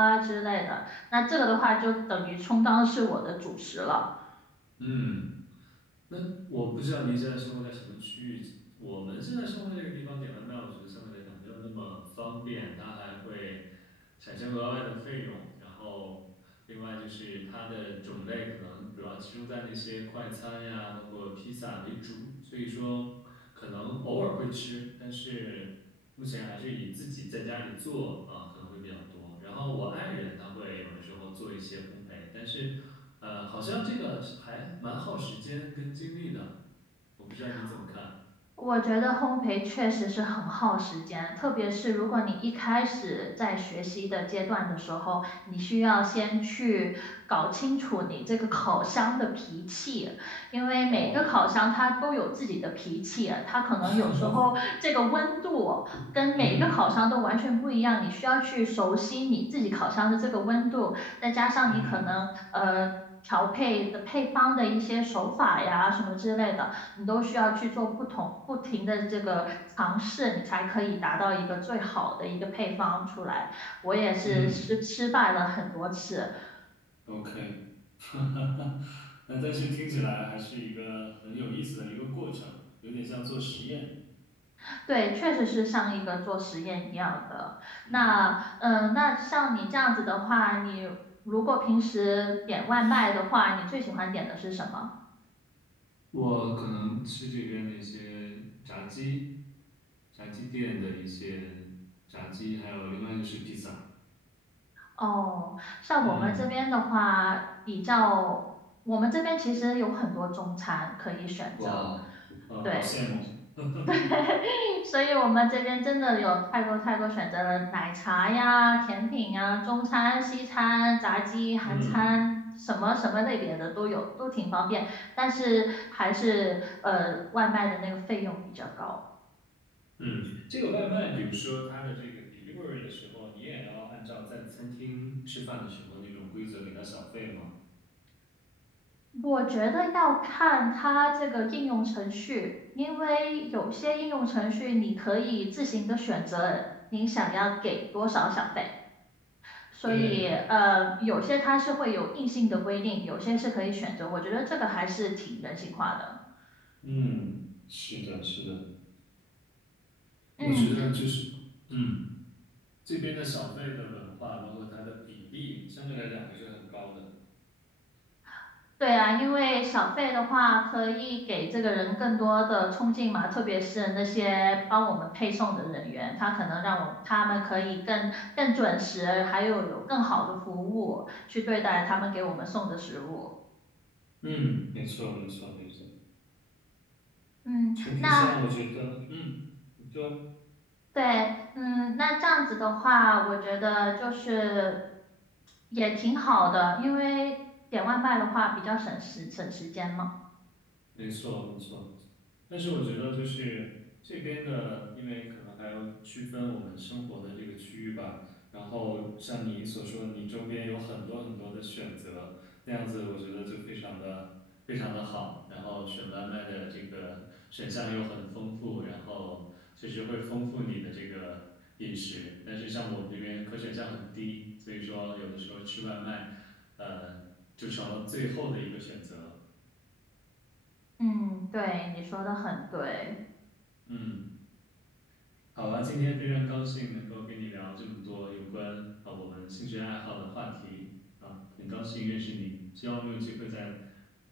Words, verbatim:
啊之类的，那这个的话就等于充当是我的主食了。嗯，那我不知道您现在生活在什么区域。我们现在生活这个地方点外卖，我觉得相对来讲没有那么方便，它还会产生额外的费用。然后，另外就是它的种类可能主要集中在那些快餐呀，包括披萨为主，所以说可能偶尔会吃，但是目前还是以自己在家里做啊，可能会比较多。然后我爱人他会有的时候做一些烘焙，但是呃，好像这个还蛮耗时间跟精力的，我不知道你怎么看。我觉得烘焙确实是很耗时间，特别是如果你一开始在学习的阶段的时候，你需要先去搞清楚你这个烤箱的脾气，因为每个烤哦，箱它都有自己的脾气，它可能有时候这个温度跟每一个烤嗯箱都完全不一样，你需要去熟悉你自己烤箱的这个温度，再加上你可嗯能呃。调配的配方的一些手法呀，什么之类的，你都需要去做不同不停的这个尝试，你才可以达到一个最好的一个配方出来。我也是嗯失失败了很多次。，OK，那但是听起来还是一个很有意思的一个过程，有点像做实验。对，确实是像一个做实验一样的。嗯那嗯，那像你这样子的话，你如果平时点外卖的话，你最喜欢点的是什么？我可能吃这边的一些炸鸡，炸鸡店的一些炸鸡，还有另外就是披萨。哦，像我们这嗯，边的话，比较，我们这边其实有很多中餐可以选择。哇，呃，好对，羡慕。所以我们这边真的有太多太多选择了，奶茶呀、甜品呀、中餐、西餐、炸鸡、韩嗯餐，什么什么类别的都有，都挺方便。但是还是呃，外卖的那个费用比较高。嗯，这个外卖，比如说它的这个 delivery 的时候，你也要按照在餐厅吃饭的时候那种规则给他小费吗？我觉得要看它这个应用程序，因为有些应用程序你可以自行的选择你想要给多少小费。所以对，呃，有些它是会有硬性的规定，有些是可以选择。我觉得这个还是挺人性化的。嗯，是的，是的，我觉得嗯，就是，嗯，这边的小费的文化，包括它的比例，相对来讲还是很高的。对啊，因为小费的话可以给这个人更多的冲劲嘛，特别是那些帮我们配送的人员，他可能让我他们可以更更准时，还有有更好的服务去对待他们给我们送的食物。嗯，没错，没错，没错。嗯，整体上，我那觉得，嗯，你说，对，嗯，那这样子的话，我觉得就是也挺好的，因为点外卖的话比较省时省时间嘛。没错，没错，没错。但是我觉得就是这边的，因为可能还要区分我们生活的这个区域吧。然后像你所说，你周边有很多很多的选择，那样子我觉得就非常的非常的好。然后选外卖的这个选项又很丰富，然后确实会丰富你的这个饮食。但是像我们这边可选项很低，所以说有的时候吃外卖，呃，就成了最后的一个选择。嗯，对，你说的很对。嗯。好了，今天非常高兴能够跟你聊这么多有关啊我们兴趣爱好的话题啊，很高兴认识你，希望我们有机会再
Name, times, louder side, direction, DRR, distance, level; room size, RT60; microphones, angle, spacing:
voice 1, 0.0-4.0 38.6-62.3 62.5-62.9 63.2-74.5 74.8-76.5 84.6-90.9 91.3-94.9 105.0-107.4 107.7-108.4 108.9-111.8 112.6-112.8 113.9-129.0 139.1-142.5 142.7-146.6 146.9-148.6 149.4-156.2 160.4-160.7 168.3-168.5 168.8-183.3 187.5-188.3 190.9-191.3 191.6-194.7 195.7-197.3 197.7-200.1 231.0-233.1, equal, 5° left, -2 dB, 0.4 m, -28 dB
voice 2, 4.8-5.3 5.6-5.7 6.1-8.5 8.8-13.9 14.2-25.7 26.2-36.5 37.2-38.1 50.9-51.3 53.8-54.4 55.9-56.0 56.3-56.7 61.7-62.0 74.2-74.6 77.1-77.6 78.0-83.9 87.8-88.2 92.8-93.1 96.1-99.2 100.1-101.7 102.1-103.8 106.0-106.4 111.6-112.0 112.5-113.3 113.6-114.1 121.6-122.1 130.0-137.5 149.9-150.3 156.8-157.4 157.7-158.6 160.4-161.3 161.7-162.1 162.8-167.1 184.2-185.9 187.7-189.4 189.8-190.2 200.9-201.8 202.5-203.7 204.0-214.2 214.7-221.4 221.8-227.2 227.6-229.3 233.9-234.3 235.5-240.8 241.2-244.0, equal, 70° left, -8 dB, 0.8 m, -36 dB
4.3 x 2.2 x 2.4 m, 0.82 s
head